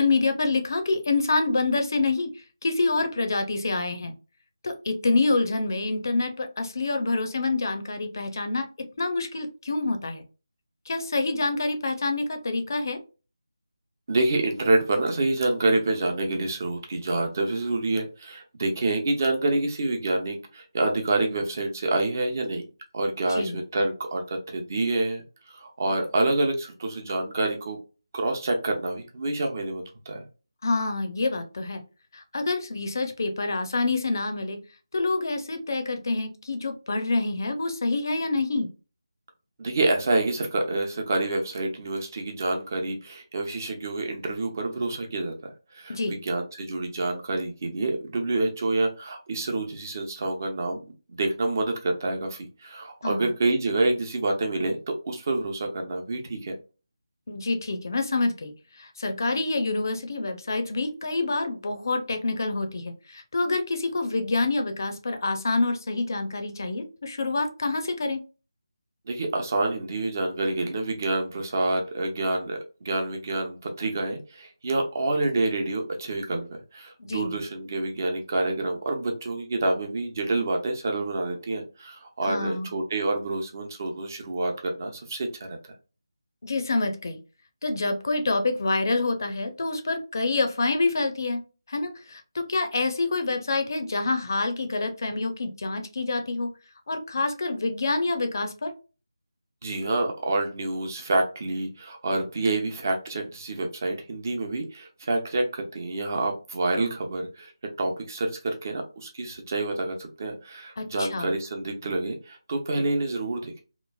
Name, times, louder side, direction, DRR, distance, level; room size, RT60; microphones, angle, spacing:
voice 1, 0.0-2.3 2.6-4.1 4.6-8.7 9.0-10.2 10.9-13.0 23.3-23.6 30.6-31.8 32.1-34.6 34.9-38.7 45.9-46.1 53.0-53.3 57.3-68.2 77.1-77.4 82.3-82.7 86.4-87.2 87.6-91.4 91.7-96.5 96.9-98.7 110.8-111.3, left 3 dB, 50° left, 6 dB, 0.5 m, -27 dB
voice 2, 14.1-22.7 22.9-27.8 28.1-30.2 39.6-50.8 51.1-56.5 69.1-76.4 76.7-85.7 99.6-107.5 107.8-113.6, right 2 dB, 40° right, 3 dB, 0.7 m, -27 dB
3.0 x 2.4 x 2.2 m, 0.33 s
figure-of-eight pair, 165°, 2 cm